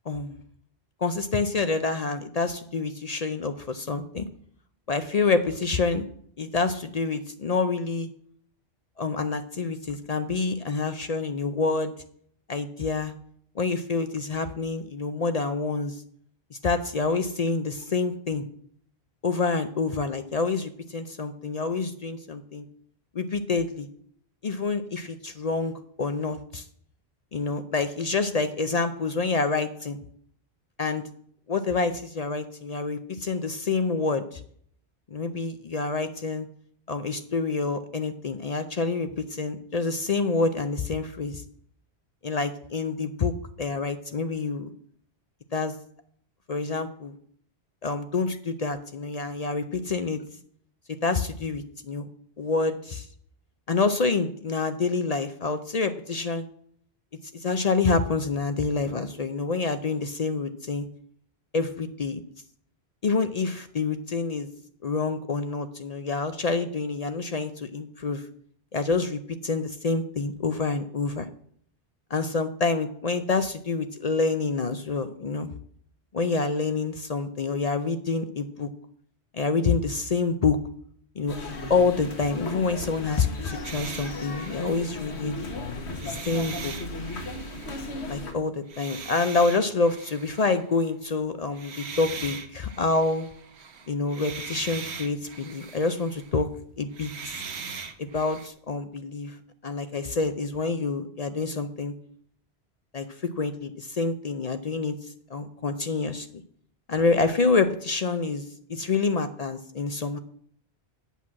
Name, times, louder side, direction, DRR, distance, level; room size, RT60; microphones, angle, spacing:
voice 1, 0.1-0.4 1.0-4.3 4.9-6.0 6.4-8.1 9.0-11.9 12.5-13.1 13.6-16.0 16.5-18.5 19.2-22.6 23.1-23.9 24.4-25.7 26.0-26.7 27.3-30.0 30.8-31.0 31.5-34.4 35.1-36.5 36.9-41.4 42.2-44.7 45.5-45.8 46.5-47.1 47.8-50.2 51.0-52.1 52.4-53.1 53.7-56.5 57.3-60.9 61.5-62.2 63.0-64.5 64.8-68.2 68.7-71.3 72.1-75.5 76.1-78.7 79.3-80.6 81.2-81.4 81.7-85.4 86.0-86.7 88.1-93.3 93.9-96.5 96.8-97.1 98.0-99.4 99.6-101.9 102.9-105.0 105.3-106.4 106.9-108.4 108.7-110.2, left 4 dB, 45° left, 9 dB, 0.5 m, -27 dB
sound 1, 81.3-88.3, left 2 dB, 85° left, 1.6 m, -35 dB
sound 2, 83.6-85.5 85.9-88.0 88.7-90.6 91.5-96.4 96.8-98.5, right 5 dB, 80° right, 1.2 m, -40 dB
8.3 x 6.1 x 7.3 m, 0.64 s
omnidirectional pair, 1.1 m